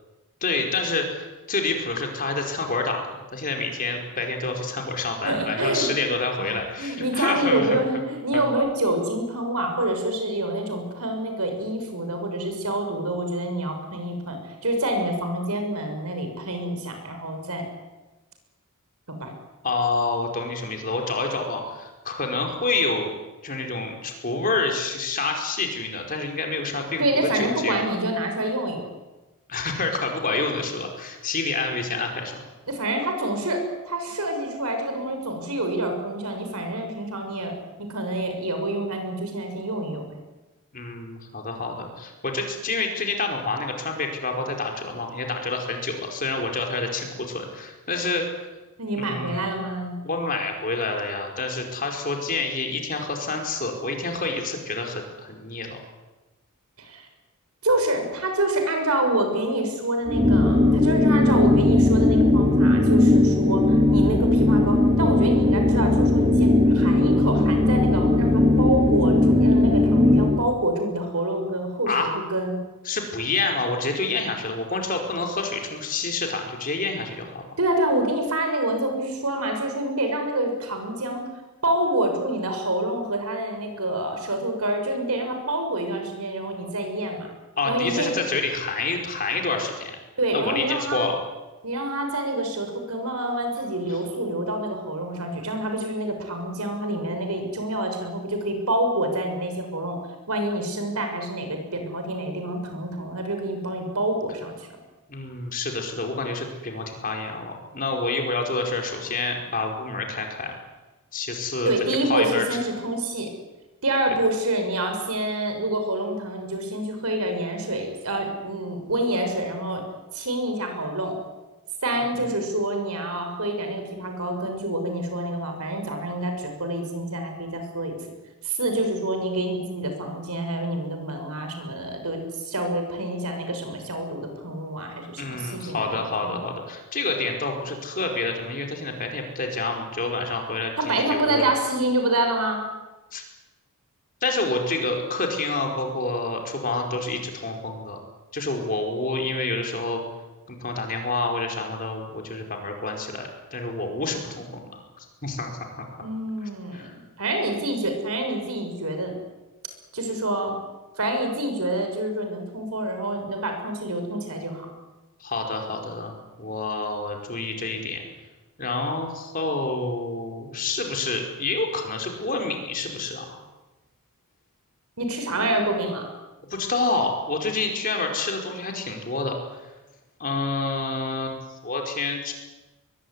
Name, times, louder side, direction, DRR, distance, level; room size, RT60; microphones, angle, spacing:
voice 1, 0.4-7.8 8.3-8.4 19.6-23.1 23.4-27.8 29.5-32.4 40.7-48.4 48.9-49.4 50.0-55.8 71.9-72.1 72.9-77.4 87.6-90.0 90.3-91.2 93.9-94.0 105.1-110.5 111.1-112.5 135.2-141.5 143.1-143.2 144.2-148.0 148.3-150.0 150.5-156.0 156.7-157.0 165.2-166.1 166.4-168.0 168.6-173.4 176.5-179.4 180.2-182.3, left 3 dB, 40° left, 3 dB, 5.1 m, -28 dB
voice 2, 5.2-6.5 6.8-17.6 19.1-19.3 27.0-28.9 32.7-40.1 48.8-50.0 56.8-57.1 57.6-72.6 77.6-81.3 81.6-87.3 87.6-88.1 90.2-91.0 91.6-100.0 100.3-104.7 111.6-113.3 113.8-119.8 120.1-121.2 121.8-127.9 128.4-136.0 136.2-136.5 140.8-142.7 156.0-159.2 159.9-160.6 161.0-164.7 175.0-176.1, right 1 dB, 85° right, 5 dB, 6.8 m, -27 dB
sound 1, 60.1-70.5, left 1 dB, 20° right, 2.5 m, -18 dB
23.0 x 22.5 x 9.7 m, 1.1 s
head